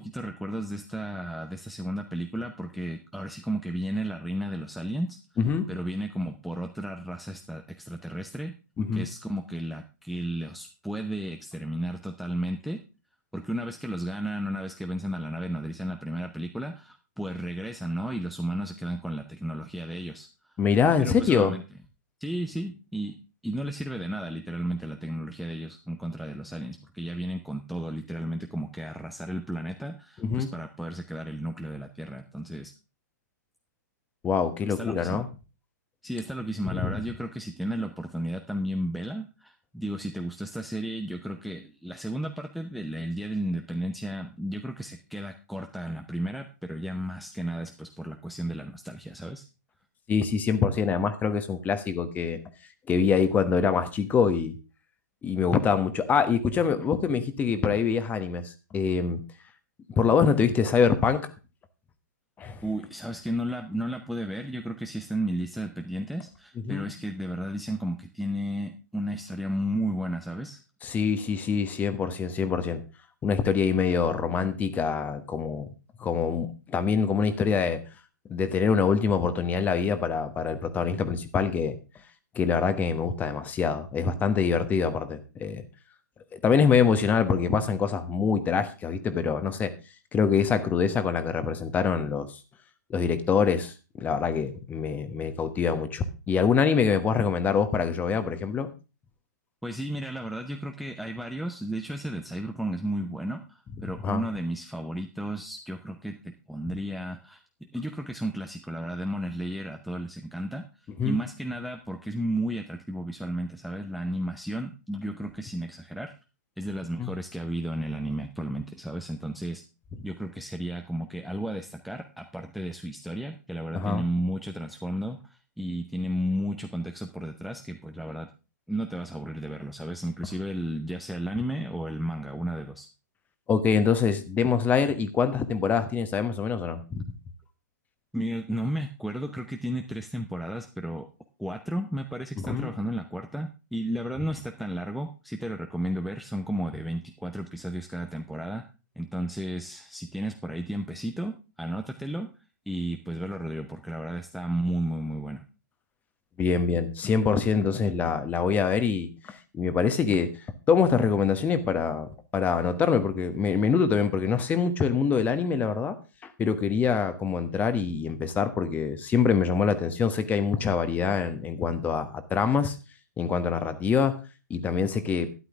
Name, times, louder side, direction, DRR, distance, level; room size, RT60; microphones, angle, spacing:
voice 1, 0.0-5.2 5.7-8.5 8.9-12.8 13.3-20.6 21.0-21.6 22.2-32.7 34.8-35.2 36.0-49.4 62.6-70.6 99.6-107.4 107.7-110.7 111.0-116.1 116.6-119.6 120.0-128.3 128.7-132.9 138.1-141.1 141.4-148.7 149.0-152.3 152.7-155.4 167.9-168.0, right 1 dB, ahead, 4 dB, 0.7 m, -33 dB
voice 2, 5.4-5.7 8.8-9.1 20.6-21.5 30.2-30.5 34.2-35.3 36.7-37.0 50.1-52.4 52.9-54.6 55.2-59.2 60.0-61.3 62.4-62.6 66.7-66.9 70.8-72.8 73.2-75.7 76.0-77.8 78.3-81.8 82.3-85.6 86.3-89.7 90.1-92.4 92.9-98.7 103.8-104.2 111.0-111.2 117.0-117.1 123.7-124.0 133.5-137.0 142.4-142.7 156.4-160.3 160.7-166.0 166.2-172.8 173.2-174.1 174.5-175.3, left 6 dB, 15° left, 11 dB, 1.2 m, -25 dB
12.5 x 11.0 x 3.6 m, 0.31 s
figure-of-eight pair, 115°, 10 cm